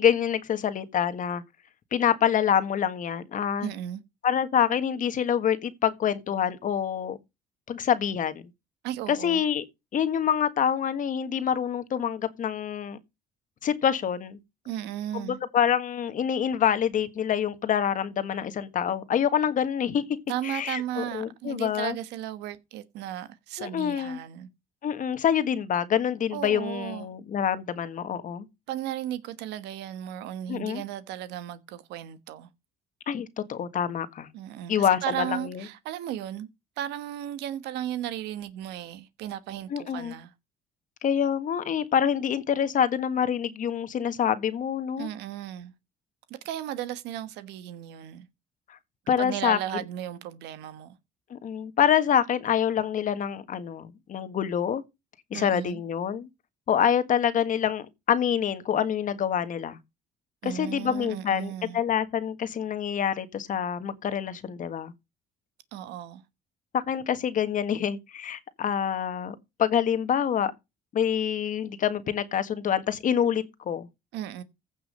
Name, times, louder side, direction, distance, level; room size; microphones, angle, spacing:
voice 1, 0.0-1.4 1.9-3.7 4.2-7.2 7.7-8.4 9.1-9.6 9.9-13.0 13.6-14.4 15.1-20.2 20.4-22.0 23.6-24.2 24.8-28.5 30.5-30.8 33.1-34.3 34.7-35.6 39.7-40.1 41.0-45.1 48.7-48.8 49.1-49.6 51.3-54.8 55.3-56.3 56.7-59.8 60.4-64.9 66.7-70.5 70.9-73.9, left 8 dB, 50° left, 1.6 m, -26 dB
voice 2, 3.6-4.0 8.8-9.4 14.7-15.4 20.3-24.5 26.3-27.1 28.7-32.5 34.3-36.5 36.8-40.3 45.0-45.7 46.4-48.3 49.2-51.0 55.3-55.8 60.4-61.8 65.7-66.2 74.1-74.4, right 11 dB, 90° right, 1.2 m, -35 dB
15.5 x 5.6 x 5.4 m
cardioid pair, 110°, 17 cm